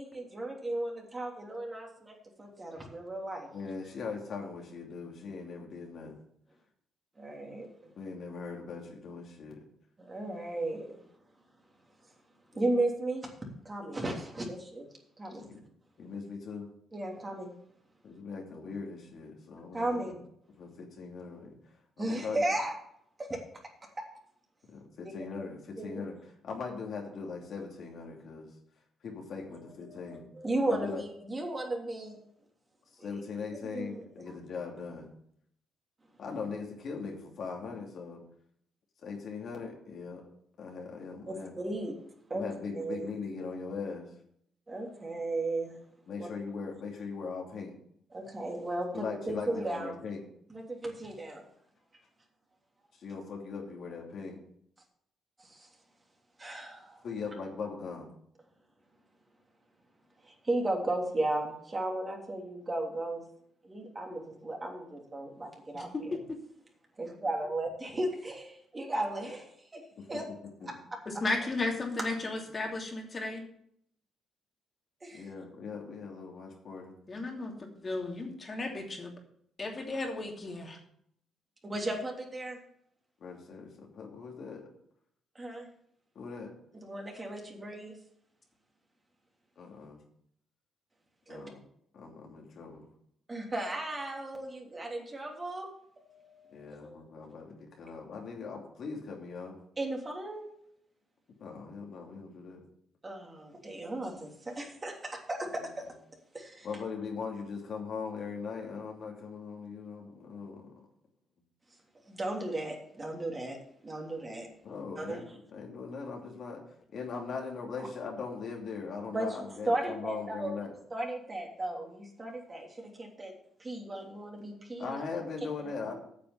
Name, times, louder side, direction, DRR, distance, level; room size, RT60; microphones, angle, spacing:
voice 1, 0.0-3.5 7.2-7.7 10.0-11.0 12.5-13.3 13.6-14.9 15.2-15.4 16.9-17.5 19.7-20.1 22.0-22.7 23.2-23.4 25.0-25.2 25.8-25.9 29.6-32.2 33.0-33.1 33.6-34.3 41.3-41.9 42.3-42.4 42.7-43.1 44.7-45.8 46.2-46.3 48.1-49.9 50.5-51.4 55.4-55.7 56.4-57.0 60.3-63.2 63.6-66.2 67.0-69.5 69.7-69.8 70.1-70.2 70.6-70.7 75.0-75.3 81.6-82.6 85.3-85.7 86.8-88.0 91.3-91.5 93.3-95.7 96.0-96.9 99.8-100.5 103.0-105.8 106.3-106.7 112.1-113.6 113.8-114.5 115.0-115.2 117.8-117.9 119.1-120.5 120.9-123.3 123.6-125.0 125.6-125.9, right 2 dB, 25° right, 0 dB, 3.2 m, -35 dB
voice 2, 3.5-6.2 8.0-9.6 12.5-12.6 15.4-15.6 16.0-16.7 18.0-20.2 20.6-21.5 22.0-22.5 24.7-26.1 26.4-28.5 29.0-30.3 30.7-31.0 33.0-35.1 36.2-38.2 39.0-40.3 40.6-41.6 42.3-44.1 46.1-47.7 48.9-50.2 53.0-54.4 57.0-58.1 70.0-70.1 70.6-70.7 75.1-77.0 83.2-84.7 86.1-86.5 89.6-90.0 91.3-91.6 91.9-92.9 96.5-99.6 101.4-102.6 105.6-105.7 106.6-110.7 114.6-115.2 115.5-116.6 116.9-120.7 124.8-125.9, left 5 dB, 60° left, 0 dB, 2.8 m, -40 dB
voice 3, 65.7-66.4 71.1-73.4 77.1-79.1 79.6-80.8, left 2 dB, 35° left, 1 dB, 2.9 m, -35 dB
9.1 x 7.0 x 7.2 m, 0.69 s
cardioid pair, 90°, 0 cm